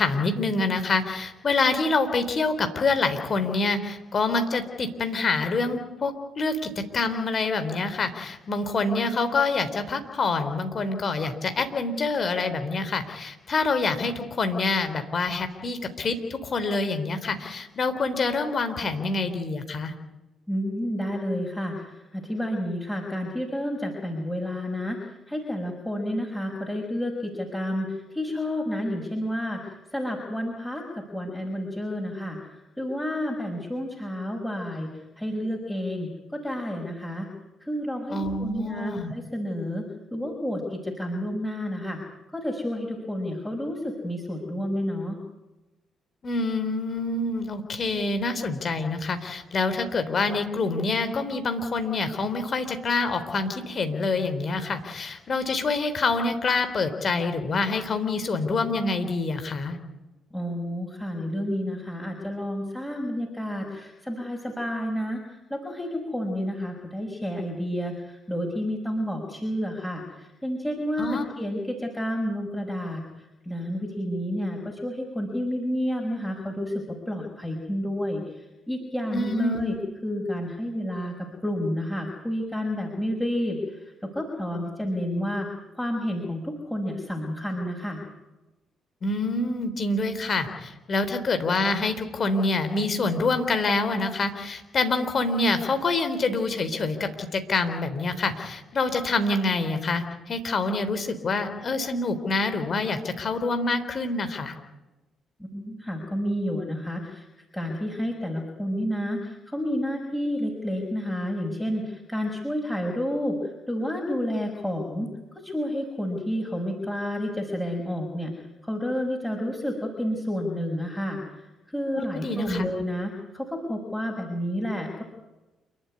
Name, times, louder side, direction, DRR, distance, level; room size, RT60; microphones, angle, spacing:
voice 1, 0.0-19.9 38.1-39.1 46.2-59.8 71.0-71.3 79.1-79.8 89.0-104.6 122.0-122.7, left 3 dB, 45° left, 8 dB, 3.7 m, -26 dB
voice 2, 20.5-37.3 37.6-39.8 40.1-42.0 42.3-45.2 60.3-79.7 80.0-85.5 85.8-88.0 105.4-107.3 107.5-115.1 115.3-125.0, equal, 10° left, 0 dB, 5.9 m, -30 dB
28.5 x 12.5 x 9.8 m, 1.1 s
hypercardioid pair, 45°, 0 cm